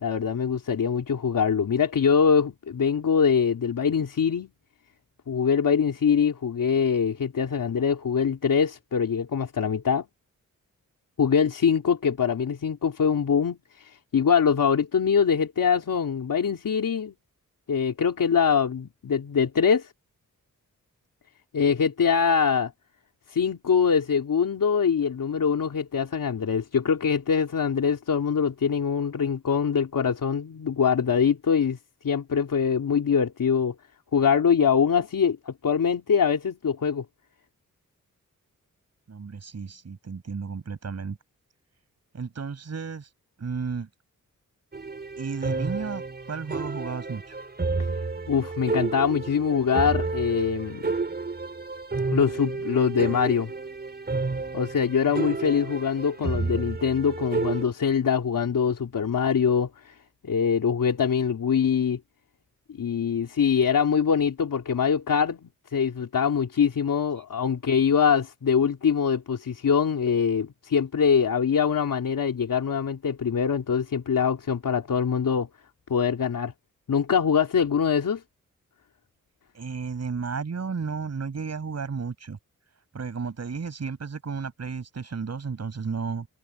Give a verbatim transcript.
La verdad me gustaría mucho jugarlo. Mira que yo vengo de, del Vice City. Jugué el Vice City, jugué G T A San Andreas, jugué el tres, pero llegué como hasta la mitad. Jugué el cinco, que para mí el cinco fue un boom. Igual, los favoritos míos de G T A son Vice City, eh, creo que es la de, de tres, eh, G T A cinco de segundo y el número uno G T A San Andrés. Yo creo que G T A San Andrés todo el mundo lo tiene en un rincón del corazón guardadito y siempre fue muy divertido jugarlo y aún así actualmente a veces lo juego. No, hombre, sí, sí, te entiendo completamente. Entonces, mm, ¿y de niño cuál juego jugabas mucho? Uf, me encantaba muchísimo jugar eh, los, sub- los de Mario. O sea, yo era muy feliz jugando con los de Nintendo, con jugando Zelda, jugando Super Mario, eh, lo jugué también el Wii. Y sí, era muy bonito porque Mario Kart se disfrutaba muchísimo, aunque ibas de último de posición, eh, siempre había una manera de llegar nuevamente de primero, entonces siempre le daba opción para todo el mundo poder ganar. ¿Nunca jugaste alguno de esos? Eh, de Mario no, no llegué a jugar mucho, porque como te dije, sí empecé con una PlayStation dos, entonces no,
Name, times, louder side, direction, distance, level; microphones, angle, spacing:
voice 1, 0.0-4.5 5.3-10.0 11.2-17.1 17.7-19.9 21.5-22.7 23.3-31.8 32.0-33.7 34.1-37.0 48.3-50.9 52.1-53.5 54.5-59.9 60.2-62.0 62.7-75.5 75.9-76.5 76.9-78.2, left 6 dB, 80° left, 3.1 m, -23 dB
voice 2, 39.1-41.2 42.1-43.1 43.4-43.9 45.2-46.0 46.3-47.4 79.5-82.4 82.9-86.3, right 5 dB, 50° right, 6.4 m, -33 dB
Happy Background Music Orchestra (Loop), 44.7-57.6, right 3 dB, 30° right, 5.0 m, -31 dB
wide cardioid pair, 180°, 32 cm